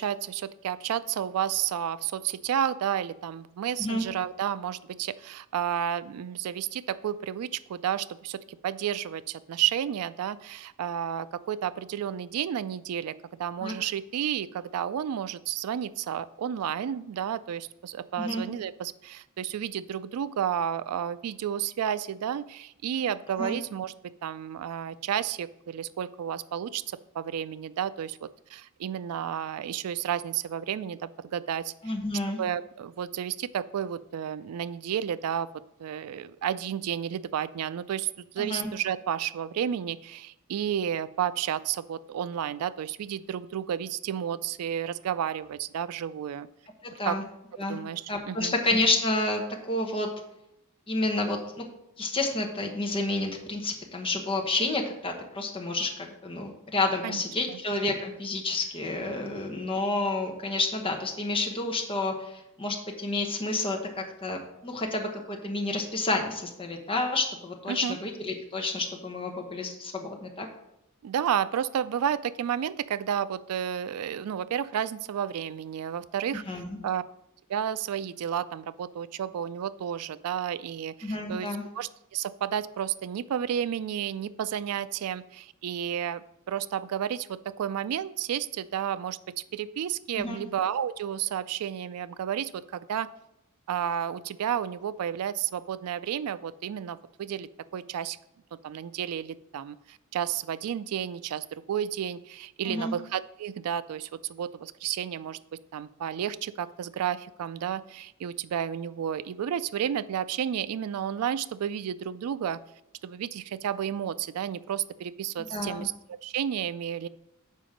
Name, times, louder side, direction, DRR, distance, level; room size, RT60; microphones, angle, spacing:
voice 1, 0.0-13.1 13.4-23.9 24.2-31.9 32.4-35.5 35.8-46.5 47.1-47.2 47.7-48.5 57.0-57.2 57.5-57.6 67.7-68.0 71.0-77.0 77.5-81.5 81.7-89.2 89.5-93.1 93.7-98.2 98.6-105.4 105.7-112.6 113.0-117.1, right 9 dB, 85° right, 17 dB, 0.3 m, -31 dB
voice 2, 31.8-32.4 38.4-38.7 46.8-47.2 47.6-47.8 48.1-50.1 50.9-51.6 52.0-70.5 76.4-76.8 81.0-81.6 90.1-90.4 102.7-102.9 115.5-115.9, left 2 dB, 25° left, 1 dB, 1.1 m, -30 dB
7.4 x 5.0 x 5.0 m, 0.82 s
head